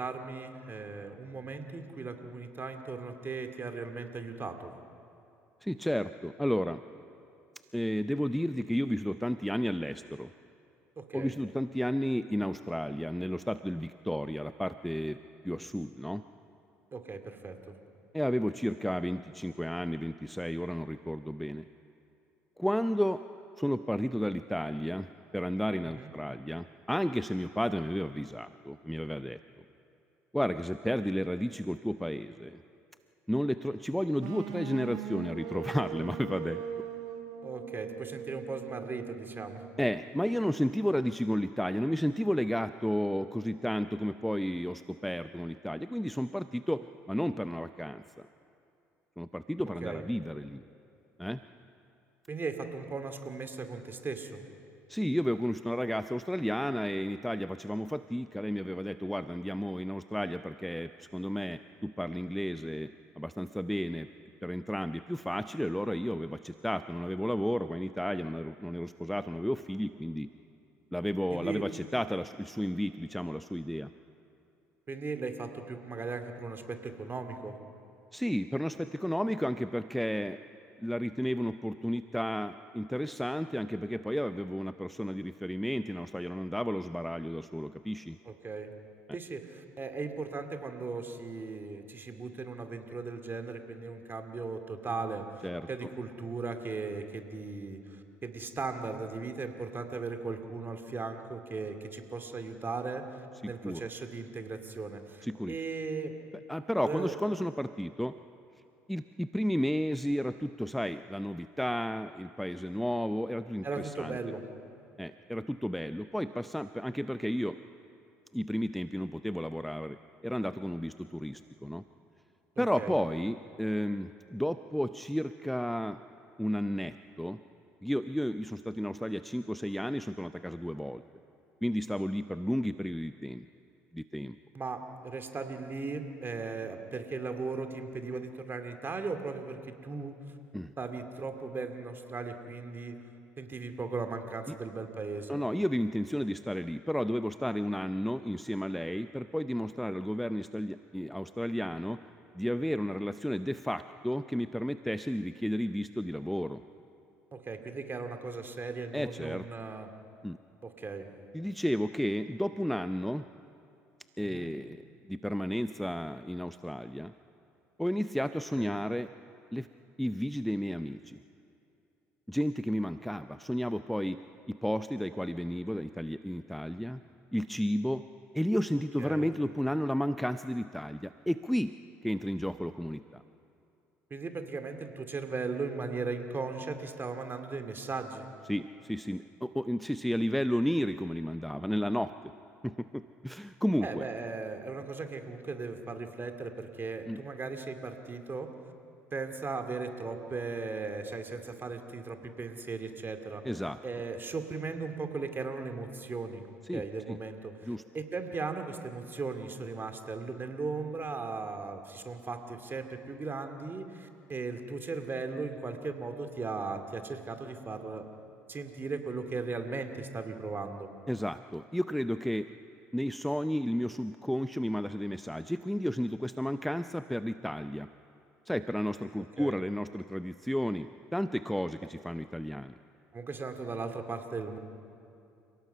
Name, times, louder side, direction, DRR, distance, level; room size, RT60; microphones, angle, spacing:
voice 1, 0.0-4.7 11.0-11.3 16.9-17.6 25.9-26.1 37.4-39.6 49.8-50.0 52.3-54.4 71.3-71.6 74.9-77.6 88.2-88.7 89.1-106.2 106.8-107.2 113.6-114.4 122.6-123.0 134.5-140.2 140.8-143.0 143.4-145.4 157.3-159.9 160.6-161.1 164.2-164.5 168.6-168.8 179.0-179.3 184.1-188.3 193.8-198.5 199.1-203.4 203.8-206.5 206.7-218.1 218.5-220.9 229.4-229.6 233.1-234.6, right 4 dB, 30° right, 6 dB, 2.3 m, -37 dB
voice 2, 5.6-6.8 7.7-10.3 11.1-15.2 15.4-16.2 18.1-21.6 22.6-23.2 23.6-29.4 30.3-32.6 33.3-36.6 39.8-48.0 49.2-50.6 51.2-51.4 54.9-64.1 64.4-70.3 70.9-73.9 78.1-80.4 80.8-88.2 95.4-95.9 103.4-103.8 105.2-105.6 106.5-108.2 108.9-114.2 115.0-117.6 118.3-120.0 120.2-121.8 122.6-126.0 126.4-127.4 127.8-131.0 131.6-133.5 133.9-134.4 140.5-140.7 144.5-144.6 145.3-152.0 152.3-156.6 158.9-159.5 160.2-160.4 161.3-163.3 164.2-164.8 165.1-167.1 167.8-169.1 169.5-169.7 170.0-171.2 172.3-174.2 174.5-177.0 177.3-178.0 178.3-181.7 182.0-183.2 188.5-192.1 192.6-194.1 197.1-197.2 203.4-203.8 206.7-207.2 207.6-207.8 221.1-222.5 222.9-227.9 228.5-232.7, equal, ahead, 11 dB, 0.5 m, -32 dB
sound 1, 34.2-40.1, right 9 dB, 65° right, 1.8 m, -40 dB
30.0 x 17.5 x 5.6 m, 2.6 s
hypercardioid pair, 60°, 7 cm